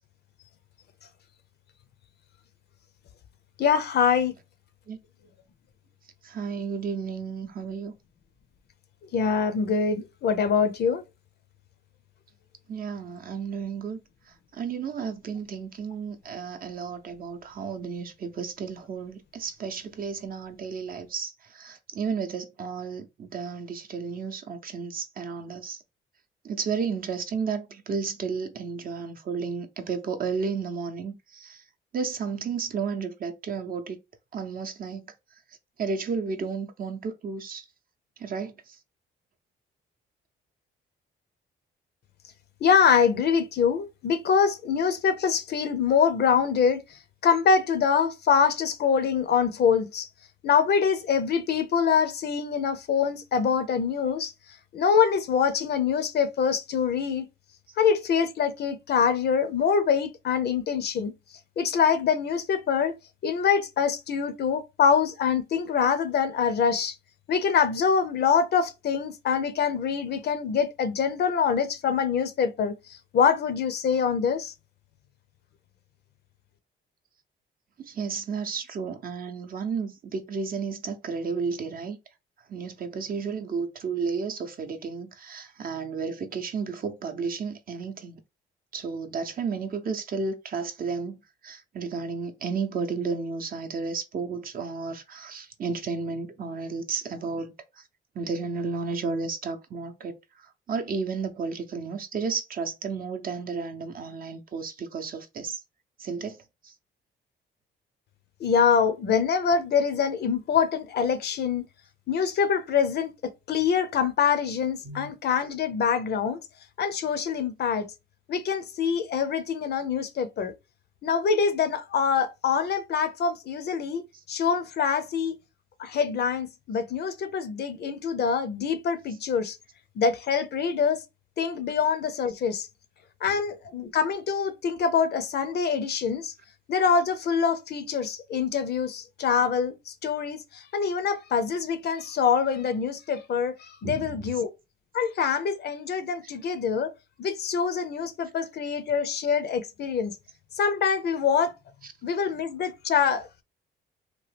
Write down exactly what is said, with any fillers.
Yeah, hi. Yeah. Hi, good evening. How are you? Yeah, I'm good. What about you? Yeah, I'm doing good. And you know, I've been thinking uh, a lot about how the newspapers still hold a special place in our daily lives, even with us all the digital news options around us. It's very interesting that people still enjoy unfolding a paper early in the morning. There's something slow and reflective about it, almost like a ritual we don't want to lose, right? Yeah, I agree with you because newspapers feel more grounded compared to the fast scrolling on phones. Nowadays, every people are seeing in our phones about a news. No one is watching a newspapers to read, and it feels like a carrier more weight and intention. It's like the newspaper invites us to to pause and think rather than a rush. We can observe a lot of things and we can read, we can get a general knowledge from a newspaper. What would you say on this? Yes, that's true. And one big reason is the credibility, right? Newspapers usually go through layers of editing and verification before publishing anything. So that's why many people still trust them regarding any particular news, either a sports or entertainment, or else about the general knowledge or the stock market, or even the political news. They just trust them more than the random online posts because of this, isn't it? Yeah, whenever there is an important election, newspaper present a clear comparisons and candidate backgrounds and social impacts. We can see everything in our newspaper. Nowadays, then uh, online platforms usually show flashy headlines, but newspapers dig into the deeper pictures that help readers think beyond the surface. And coming to think about a Sunday editions, they're also full of features, interviews, travel, stories, and even a puzzles we can solve in the newspaper they will give. And families enjoy them together, which shows a newspaper's creator shared experience. Sometimes we watch, we will miss the cha-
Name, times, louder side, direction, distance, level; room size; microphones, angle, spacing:
voice 1, 3.6-4.3 9.1-11.0 42.6-46.8 47.2-50.1 50.4-54.3 54.7-57.2 57.8-61.1 61.6-62.9 63.2-66.9 67.3-72.7 73.1-74.5 108.4-111.6 112.1-113.1 113.5-116.4 116.8-117.9 118.3-120.5 121.0-124.0 124.3-125.4 125.8-129.6 130.0-131.0 131.4-132.7 133.2-136.3 136.7-144.5 144.9-146.9 147.2-150.1 150.6-151.5 152.0-153.4, left 6 dB, 55° left, 0.5 m, -24 dB
voice 2, 6.2-7.9 12.7-14.0 14.5-25.8 26.4-31.6 31.9-34.0 34.3-35.1 35.8-37.6 38.2-38.8 77.8-82.0 82.5-88.2 88.7-97.5 98.1-100.2 100.7-105.6 106.0-106.4 106.6-106.7 114.8-115.1 143.8-144.3, right 5 dB, 45° right, 0.6 m, -32 dB
2.9 x 2.2 x 3.2 m
cardioid pair, 90°, 20 cm